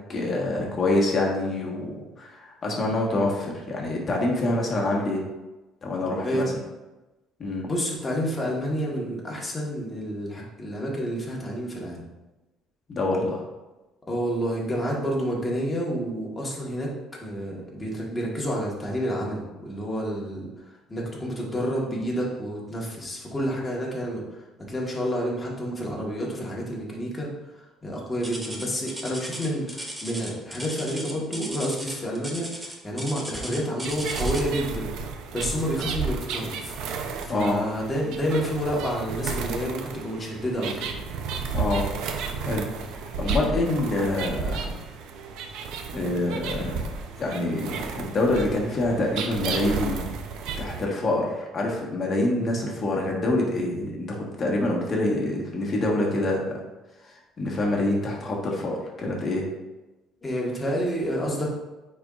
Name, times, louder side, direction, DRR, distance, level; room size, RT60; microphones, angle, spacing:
voice 1, 0.1-5.2 5.8-6.5 7.4-7.7 12.9-13.4 37.3-37.6 41.5-41.9 42.4-42.7 43.0-44.8 45.9-46.9 47.2-50.1 50.6-56.6 57.4-59.5, left 2 dB, 30° left, -1 dB, 1.4 m, -26 dB
voice 2, 7.6-12.0 14.1-16.9 17.2-34.9 35.3-36.8 37.2-41.0 60.2-61.5, equal, 15° left, -3 dB, 1.5 m, -29 dB
Taxi paper meter, 28.2-34.6 35.6-35.8 36.4-36.5 37.2-37.3, right 1 dB, 10° right, 0.9 m, -37 dB
Parrots talking, 33.8-50.8, right 4 dB, 70° right, 0.6 m, -32 dB
9.3 x 4.4 x 2.5 m, 1.1 s
cardioid pair, 145°, 0 cm